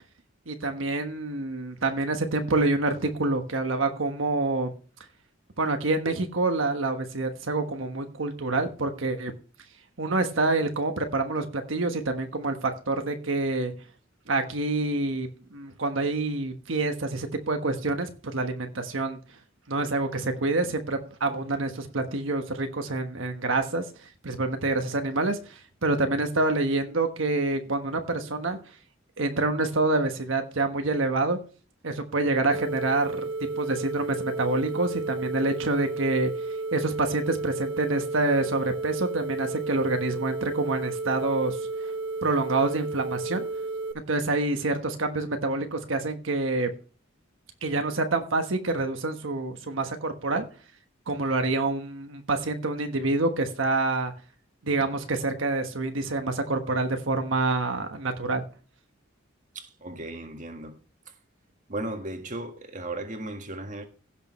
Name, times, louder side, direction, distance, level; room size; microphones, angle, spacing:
voice 1, 0.5-4.7 5.6-9.3 10.0-13.7 14.3-19.2 19.7-28.6 29.2-31.4 31.8-33.3 33.6-41.9 42.2-43.5 44.1-46.7 47.6-50.4 51.1-54.1 54.6-58.4, right 2 dB, 80° right, 1.3 m, -27 dB
sound 1, 32.5-43.9, right 3 dB, 60° right, 0.9 m, -32 dB
voice 2, 59.6-60.8 61.1-61.2 61.7-63.8, right 2 dB, 40° right, 1.7 m, -36 dB
16.5 x 6.7 x 3.2 m
head